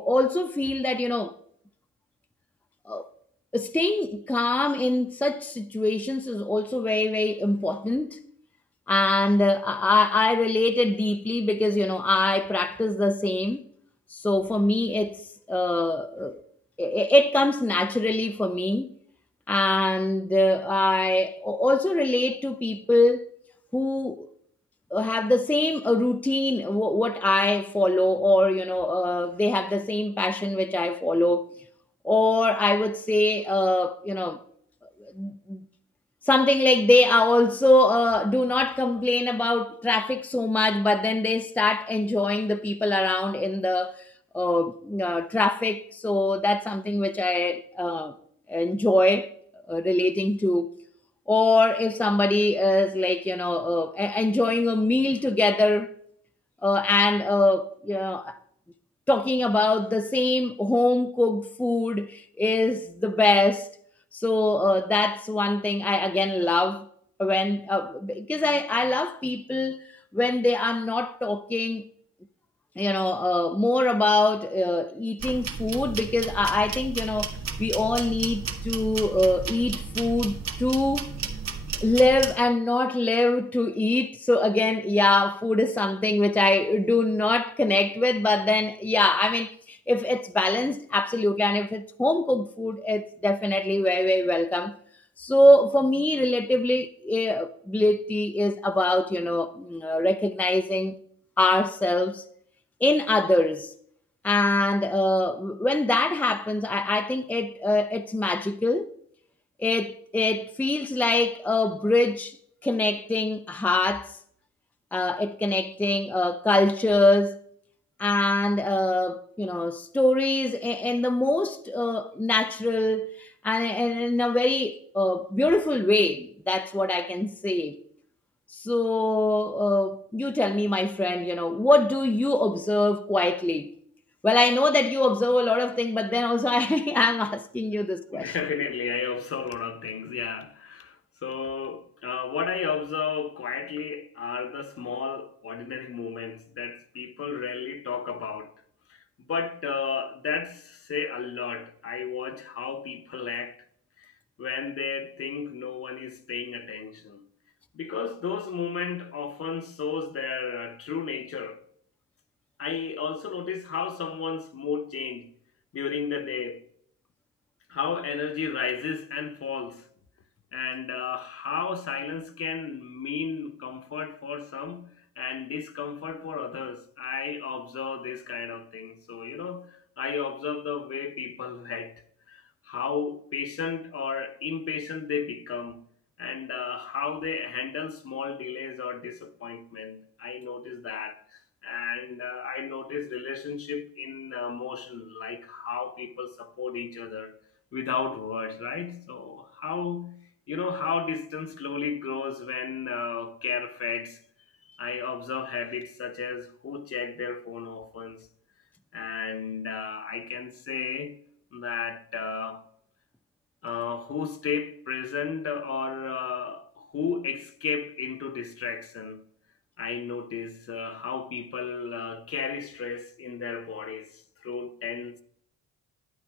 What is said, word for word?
Also feel that, you know, uh, staying calm in such situations is also very, very important. And uh, I, I related deeply because, you know, I practice the same. So for me, it's uh, it, it comes naturally for me. And uh, I also relate to people who have the same uh, routine wh- what I follow, or you know, uh, they have the same passion which I follow, or I would say, uh, you know, something like they are also uh, do not complain about traffic so much, but then they start enjoying the people around in the uh, uh, traffic. So that's something which I uh, enjoy uh, relating to. Or if somebody is like, you know, uh, e- enjoying a meal together, uh, and uh, you know, talking about the same home cooked food is the best. So uh, that's one thing I again love, when uh, because i i love people when they are not talking, you know, uh, more about uh, eating food, because I, I think, you know, we all need to uh, eat food to live and not live to eat. So again, yeah, food is something which I do not connect with. But then, yeah, I mean, if it's balanced, absolutely, and if it's home cooked food, it's definitely very, very welcome. So for me, relatively uh, ability is about, you know, mm, uh, recognizing ourselves in others. And uh, when that happens, i, I think it uh, it's magical. It it feels like a bridge connecting hearts, uh, it connecting uh, cultures, and uh, you know, stories in, in the most uh, natural and, and in a very uh, beautiful way. That's what I can say. So uh, you tell me, my friend, you know, what do you observe quietly? Well, I know that you observe a lot of things, but then also I am asking you this question. Definitely, I observe a lot of things. Yeah. So, uh, what I observe quietly are the small, ordinary moments that people rarely talk about, but uh, that's say a lot. I watch how people act when they think no one is paying attention, because those moments often shows their uh, true nature. I also notice how someone's mood change during the day, how energy rises and falls, and uh, how silence can mean comfort for some and discomfort for others. I observe this kind of thing. So, you know, I observe the way people act, how patient or impatient they become, and uh, how they handle small delays or disappointment. I notice that. And uh, I notice relationship in uh, motion, like how people support each other without words, right? So how, you know, how distance slowly grows when uh, care fades. I observe habits such as who check their phone often, and uh, I can say that uh, uh, who stay present or uh, who escape into distraction. I notice uh, how people uh, carry stress in their bodies through tense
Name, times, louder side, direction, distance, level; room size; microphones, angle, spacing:
voice 1, 0.0-1.3 2.9-3.1 3.5-8.2 8.9-13.6 14.1-15.2 15.5-16.4 16.8-18.9 19.5-23.3 23.7-24.3 24.9-31.5 32.0-34.4 35.0-35.6 36.3-44.0 44.3-48.1 48.5-49.3 49.7-50.7 51.3-55.9 56.6-58.4 59.1-63.7 64.1-66.8 67.2-69.8 70.1-71.8 72.8-81.1 81.8-94.7 95.2-101.0 101.4-102.2 102.8-103.7 104.2-108.9 109.6-112.4 112.6-114.1 114.9-117.4 118.0-127.8 128.5-133.7 134.2-138.3, left 2 dB, 5° left, 0.6 m, -23 dB
sound 1, 75.2-82.4, right 5 dB, 60° right, 1.8 m, -33 dB
voice 2, 138.1-148.5 148.9-149.0 149.3-153.6 154.0-154.1 154.4-157.2 157.7-161.6 162.6-165.3 165.7-166.6 167.7-169.8 170.5-182.0 182.3-185.8 186.2-197.3 197.7-204.2 204.6-208.3 208.9-211.2 211.5-212.6 213.6-219.2 219.8-225.2, left 6 dB, 50° left, 1.1 m, -33 dB
11.5 x 9.2 x 3.6 m
cardioid pair, 90°, 30 cm